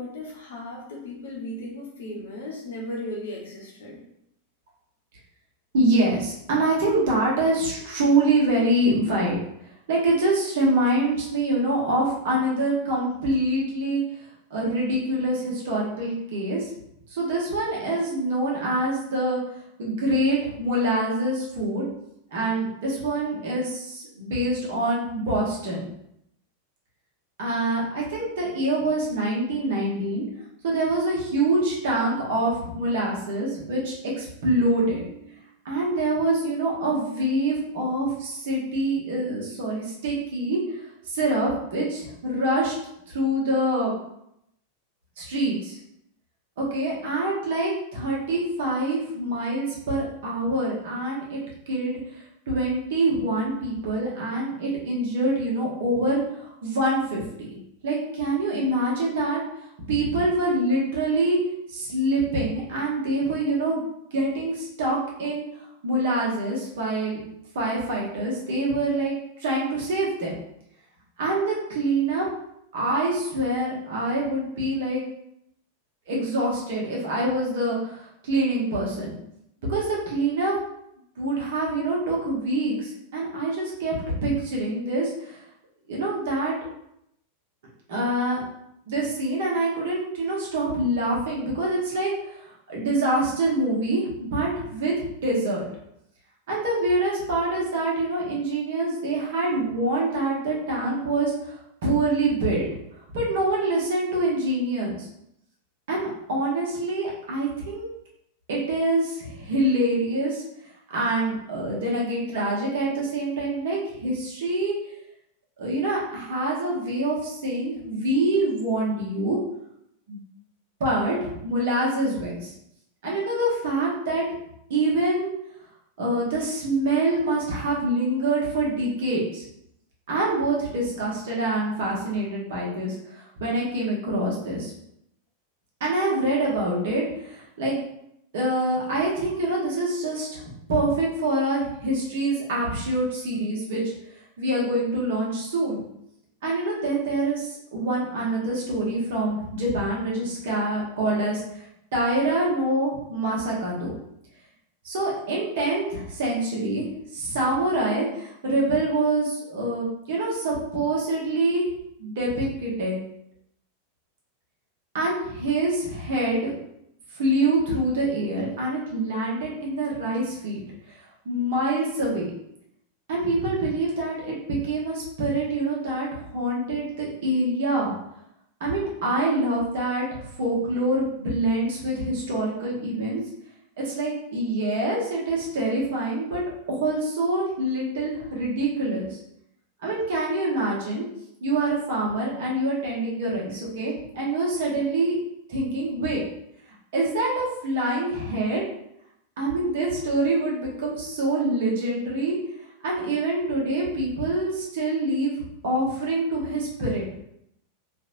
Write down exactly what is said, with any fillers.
What if half the people we think were famous never really existed? Yes, and I think that is truly very wild. Like it just reminds me, you know, of another completely uh, ridiculous historical case. So this one is known as the Great Molasses Food, and this one is based on Boston. Uh, I think the year was nineteen nineteen. So there was a huge tank of molasses which exploded, and there was, you know, a wave of city uh, sorry sticky syrup which rushed through the streets. Okay, at like thirty-five miles per hour, and it killed twenty-one people and it injured, you know, over one hundred fifty. Like, can you imagine that? People were literally slipping, and they were, you know, getting stuck in molasses while firefighters, they were like trying to save them. And the cleanup, I swear I would be like exhausted if I was the cleaning person, because the cleanup would have, you know, took weeks. And I just kept picturing this, you know, that uh this scene, and I couldn't, you know, stop laughing, because it's like a disaster movie but with dessert. And the weirdest part is that, you know, engineers, they had warned that the tank was poorly built, but no one listened to engineers. And honestly, I think it is hilarious and uh, then again tragic at the same time. Like history, uh, you know, has a way of saying we want you, but molasses wins. And you know, the fact that even uh, the smell must have lingered for decades. I'm both disgusted and fascinated by this when I came across this. And I've read about it. Like, uh, I think, you know, this is just perfect for our history's absurd series, which we are going to launch soon. And you know, then there is one another story from Japan, which is ca- called as Taira no Masakado. So in tenth century, samurai rebel was, uh, you know, supposedly depicted, and his head flew through the air and it landed in the rice field miles away. And people believe that it became a spirit, you know, that haunted the area. I mean, I love that folklore blends with historical events. It's like, yes, it is terrifying, but also little ridiculous. I mean, can you imagine? You are a farmer and you are tending your rice, okay? And you are suddenly thinking, wait, is that a flying head? I mean, this story would become so legendary, and even today, people still leave offering to his spirit.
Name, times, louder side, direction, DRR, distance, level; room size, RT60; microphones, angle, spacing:
voice 1, 0.0-4.0, left 1 dB, 60° left, -1 dB, 0.8 m, -36 dB
voice 2, 5.7-9.4 9.9-14.0 14.5-16.6 17.1-19.4 19.8-21.8 22.3-25.9 27.4-30.3 30.6-35.4 35.6-40.6 41.1-42.7 43.1-43.9 45.2-45.8 46.6-51.4 51.7-52.0 52.5-57.6 57.8-59.4 59.9-61.4 61.7-63.8 64.1-65.4 65.8-67.2 67.5-69.1 69.4-70.4 71.2-72.3 72.7-75.0 76.1-79.2 79.7-80.5 81.2-83.9 84.2-85.4 85.9-86.5 87.9-88.4 88.9-92.1 92.7-94.0 94.3-94.9 95.2-95.7 96.5-101.6 101.8-102.7 103.1-105.1 105.9-107.9 108.5-110.4 110.9-114.7 115.6-119.4 120.1-120.2 120.8-122.5 123.0-124.2 124.7-125.3 126.0-129.4 130.1-132.9 133.4-134.7 135.8-137.8 138.3-140.4 140.7-143.9 144.4-145.8 146.4-151.4 151.9-153.9 154.8-156.9 157.1-161.6 162.0-163.0 164.9-166.5 167.1-171.0 171.2-172.3 173.1-174.4 174.6-177.9 178.6-183.2 183.8-186.4 186.7-189.2 189.8-191.1 191.4-195.1 195.5-196.2 196.9-198.6 199.4-202.4 202.8-205.3 205.6-207.0, right 2 dB, 55° right, -4 dB, 1.0 m, -25 dB
3.0 x 2.6 x 2.6 m, 0.77 s
figure-of-eight pair, 90°, 0 cm